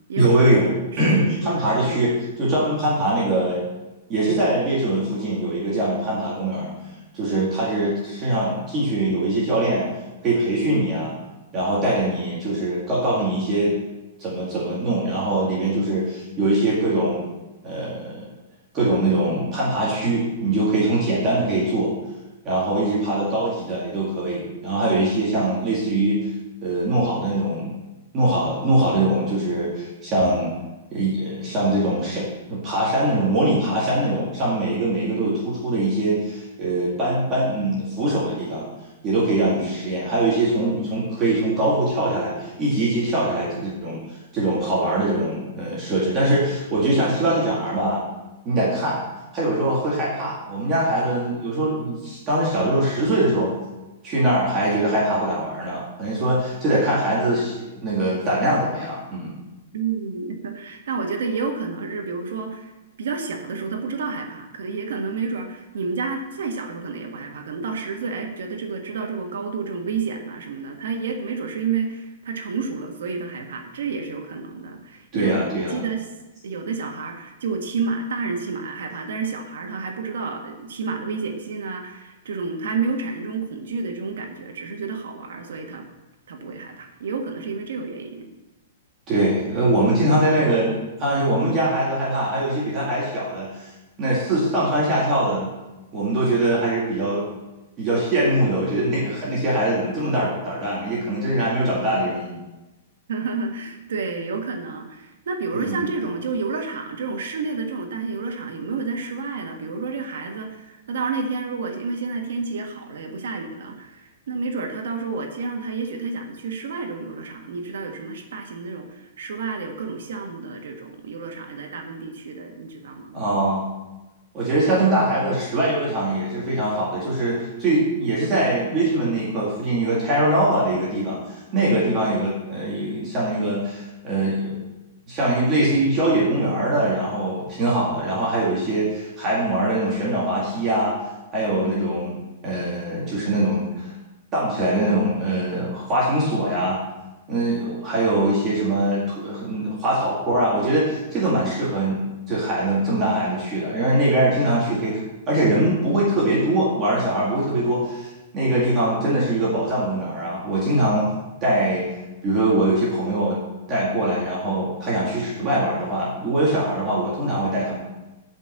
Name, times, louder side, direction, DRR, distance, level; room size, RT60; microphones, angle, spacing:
voice 1, 0.2-3.6 4.1-6.7 7.1-9.9 10.2-11.1 11.5-13.8 14.2-17.2 17.6-18.3 18.7-21.9 22.4-26.3 26.6-27.7 28.1-30.5 30.9-38.7 39.0-48.0 48.5-49.0 49.3-53.5 54.0-59.3 75.1-75.8 89.1-93.7 94.0-95.5 95.9-97.3 97.8-102.4 105.5-105.8 123.1-123.6 124.3-134.6 135.1-141.0 141.3-142.2 142.4-143.9 144.3-146.8 147.3-161.1 161.4-161.8 162.2-163.4 163.7-167.8, right 1 dB, 20° right, -7 dB, 2.1 m, -22 dB
voice 2, 0.7-2.0 59.7-62.7 63.0-76.1 76.4-85.9 86.3-88.3 97.8-97.9 103.1-123.2, right 4 dB, 80° right, 3 dB, 1.6 m, -30 dB
9.3 x 5.4 x 7.4 m, 1.1 s
hypercardioid pair, 175°, 0 cm